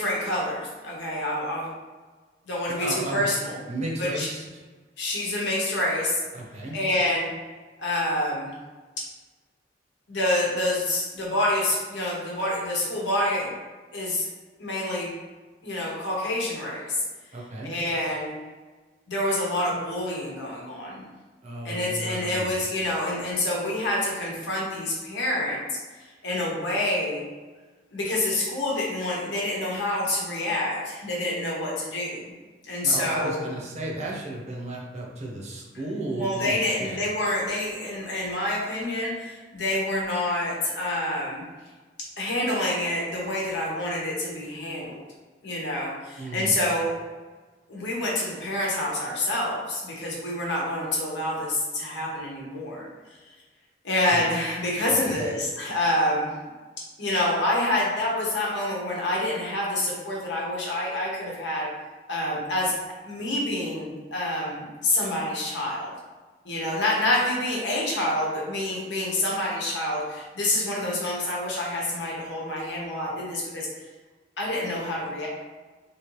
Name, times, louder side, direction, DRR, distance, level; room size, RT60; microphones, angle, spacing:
voice 1, 0.0-1.7 2.5-3.6 4.0-4.3 5.0-6.2 6.7-7.3 7.8-8.5 9.0-9.1 10.1-13.5 13.9-14.3 14.6-15.1 15.6-17.0 17.6-18.3 19.1-21.0 21.6-27.2 27.9-32.3 32.6-33.4 36.1-41.4 42.2-45.0 45.4-46.9 47.7-52.9 53.8-56.3 57.0-61.7 62.1-62.8 63.1-65.9 66.4-73.7 74.4-75.3, left 1 dB, 90° left, -4 dB, 1.0 m, -27 dB
voice 2, 2.7-3.3 3.7-4.4 6.3-6.8 17.3-17.7 21.4-22.5 32.8-37.0 46.2-46.5 54.1-54.2 55.0-55.3, right 2 dB, 40° right, -2 dB, 0.7 m, -34 dB
3.1 x 2.8 x 3.0 m, 1.3 s
head